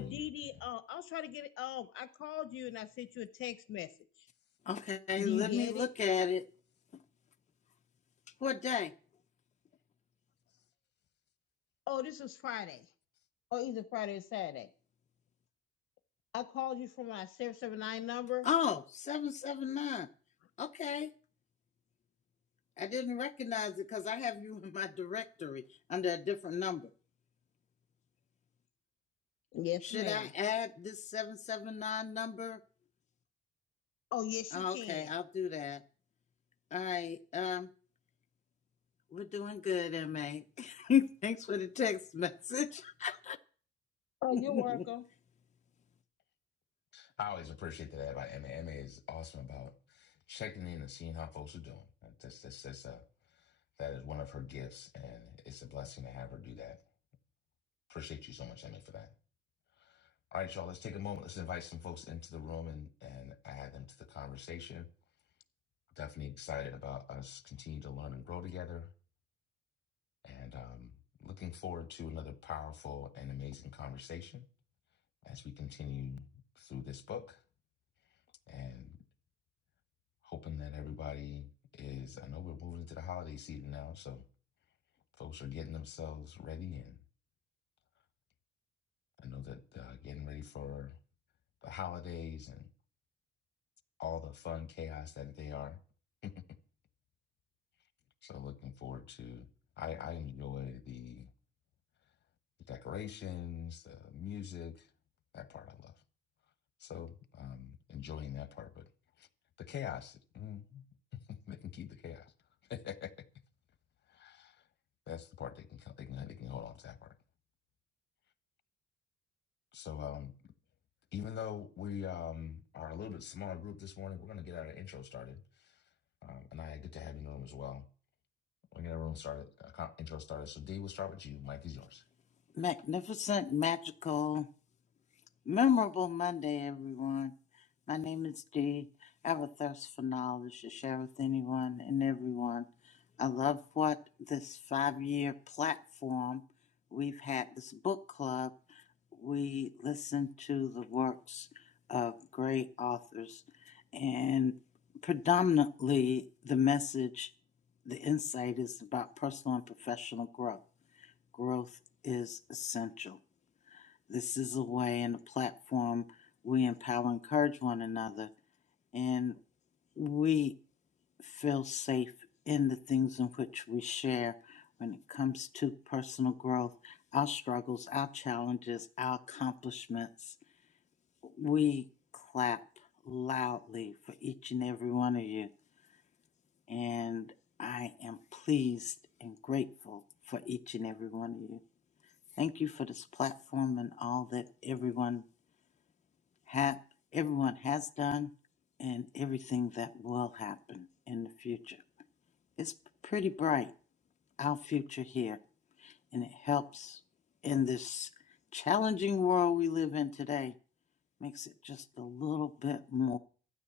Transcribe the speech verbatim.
Dee Dee, uh, I was trying to get it. Um, I called you and I sent you a text message. Okay, let me look at it. What day? Oh, this was Friday. Or either Friday or Saturday. I called you from my seven seven nine number. Oh, seven seven nine. Okay. I didn't recognize it because I have you in my directory under a different number. Yes, Should ma'am. I add this seven seven nine number? Oh, yes, you okay, can. Okay, I'll do that. All right. Um, we're doing good, M A. Thanks for the text message. Oh, you're welcome. I always appreciate that about M A. M A is awesome about checking in and seeing how folks are doing. That's, that's, that's a, that is one of her gifts, and it's a blessing to have her do that. Appreciate you so much, M A, for that. All right, y'all, let's take a moment. Let's invite some folks into the room and, and add them to the conversation. Definitely excited about us continuing to learn and grow together. And um, looking forward to another powerful and amazing conversation as we continue through this book. And hoping that everybody is, I know we're moving into the holiday season now, so folks are getting themselves ready, and I know that uh, getting ready for the holidays and all the fun chaos that they are. So looking forward to, I, I enjoy the, the decorations, the music, that part I love. So um, enjoying that part, but the chaos, mm, they can keep the chaos. That's the part they can, they can, they can hold on to that part. So um, even though we um, are a little bit smaller group this morning, we're going to get our intro started. Um, and I get to have you in the room as well. We're going to get our room started, uh, intro started. So Dee, we'll start with you. Mike is yours. Magnificent, magical, memorable Monday, everyone. My name is Dee. I have a thirst for knowledge to share with anyone and everyone. I love what this five-year platform we've had, this book club. We listen to the works of great authors, and predominantly the message, the insight is about personal and professional growth. Growth is essential. This is a way and a platform we empower and encourage one another, and we feel safe in the things in which we share when it comes to personal growth, our struggles, our challenges, our accomplishments. We clap loudly for each and every one of you, and I am pleased and grateful for each and every one of you. Thank you for this platform and all that everyone ha- everyone has done and everything that will happen in the future. It's pretty bright, our future here, and it helps in this challenging world we live in today, makes it just a little bit more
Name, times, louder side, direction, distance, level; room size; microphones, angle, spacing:
voice 1, 0.0-3.9 5.2-5.9 11.9-12.9 13.5-14.7 16.3-18.5 29.5-30.3 34.1-35.1 44.2-45.0, left 14 dB, 80° left, 0.7 m, -38 dB
voice 2, 4.7-6.4 8.4-8.9 18.4-20.1 20.6-21.1 22.8-25.6 25.9-26.9 29.8-32.6 34.5-35.8 36.7-37.7 39.1-43.4 44.3-44.8 132.5-134.5 135.5-137.3 137.9-144.0 144.3-146.4 146.9-148.8 149.2-151.6 151.9-154.5 155.0-157.3 157.9-160.6 161.0-161.8 162.0-163.2 163.7-168.3 168.9-169.4 170.0-170.5 171.2-172.1 172.5-180.3 181.2-181.8 182.1-182.6 183.1-185.5 186.7-187.3 187.6-190.0 190.3-191.6 192.4-195.2 196.5-196.8 197.1-198.3 198.8-201.8 202.6-202.7 203.0-203.7 204.4-205.4 205.8-207.0 207.4-208.1 208.5-210.5 211.2-213.2, left 8 dB, 35° left, 0.7 m, -34 dB
voice 3, 46.9-53.0 53.8-56.8 57.9-59.1 59.8-64.9 66.0-68.9 70.2-70.9 71.2-74.5 75.2-76.2 76.6-77.4 78.5-79.0 80.2-84.2 85.2-87.0 89.2-91.0 91.6-92.7 94.0-95.8 96.2-96.6 98.2-99.5 99.8-101.3 102.7-104.9 105.3-106.0 106.8-108.9 109.2-109.3 109.6-110.8 111.1-112.3 112.7-113.3 114.1-114.6 115.1-117.2 119.7-120.5 121.1-125.8 126.2-127.9 128.7-132.0, left 9 dB, 60° left, 1.3 m, -43 dB
12.5 x 9.6 x 7.1 m
cardioid pair, 90°, 20 cm